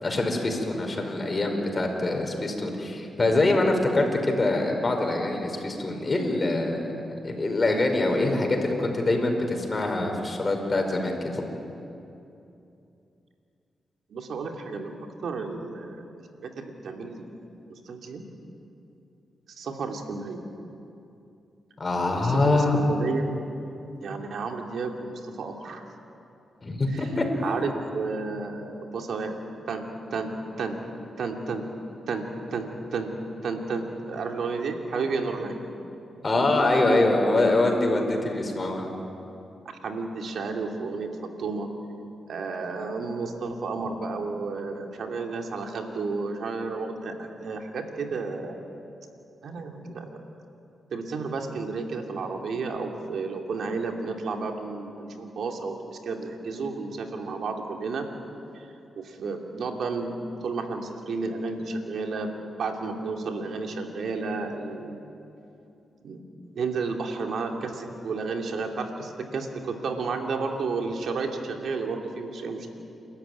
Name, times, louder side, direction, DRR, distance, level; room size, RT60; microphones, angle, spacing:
voice 1, 0.0-6.8 7.2-11.4 21.8-22.8 26.6-27.3 36.2-38.9, left 2 dB, 40° left, 3 dB, 5.3 m, -24 dB
voice 2, 14.1-16.0 16.4-17.4 17.8-18.2 19.5-20.4 22.2-23.3 24.0-25.8 26.9-29.3 29.7-30.3 30.6-30.8 31.2-31.6 32.1-33.1 33.4-35.6 36.7-37.5 39.6-41.7 42.3-48.6 49.4-50.2 50.9-58.1 58.5-58.7 59.0-60.2 60.4-65.0 66.0-66.2 66.5-72.7, right 4 dB, 75° right, 3 dB, 2.7 m, -32 dB
29.0 x 13.5 x 9.5 m, 2.7 s
cardioid pair, 55°, 0 cm